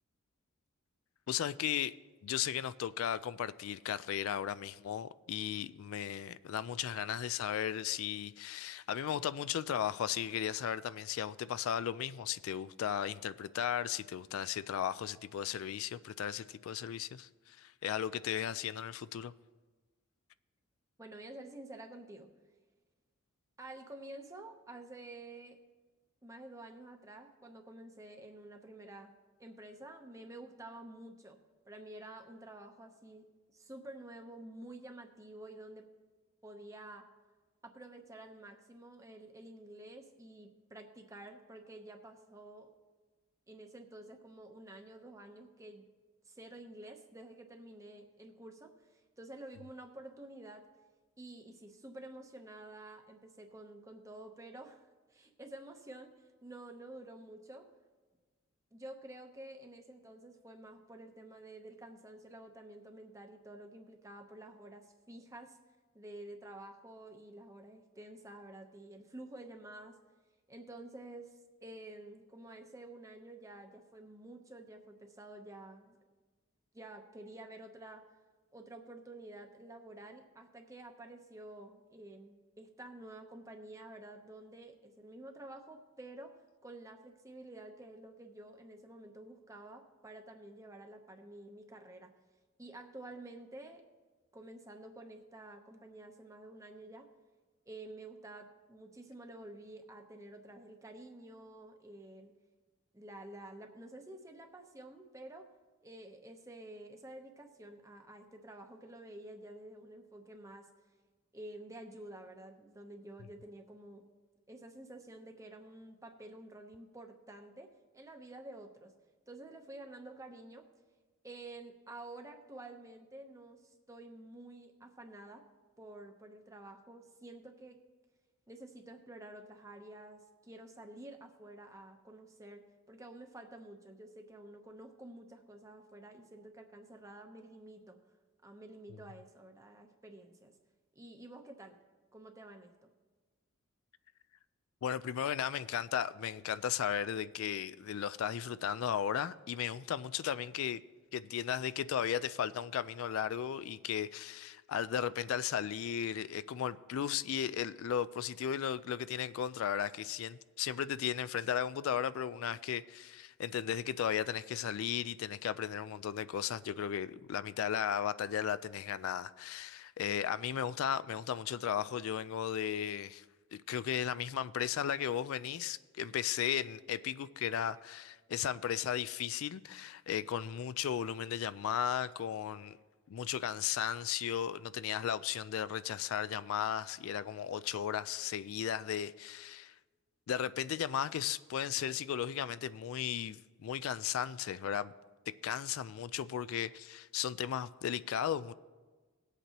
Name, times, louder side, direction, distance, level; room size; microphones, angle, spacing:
voice 1, 1.3-1.9 2.2-19.3 144.8-150.8 151.1-173.2 173.7-182.8 183.1-189.7 190.3-194.9 195.4-198.5, left 9 dB, 80° left, 0.3 m, -35 dB
voice 2, 21.0-22.3 23.6-25.6 26.2-29.1 29.4-31.4 31.6-33.2 33.5-35.9 36.4-37.1 37.6-42.7 43.5-45.9 46.2-50.7 51.2-57.7 58.7-65.6 65.9-70.0 70.5-76.0 76.7-78.1 78.5-92.1 92.6-93.8 94.3-97.1 97.7-102.3 102.9-105.5 105.8-110.7 111.3-114.0 114.5-118.9 119.3-120.7 121.2-125.5 125.8-127.8 128.5-138.0 138.4-140.6 140.9-141.8 142.1-142.9 176.8-177.0, right 1 dB, 15° right, 0.8 m, -50 dB
18.5 x 8.2 x 2.9 m
head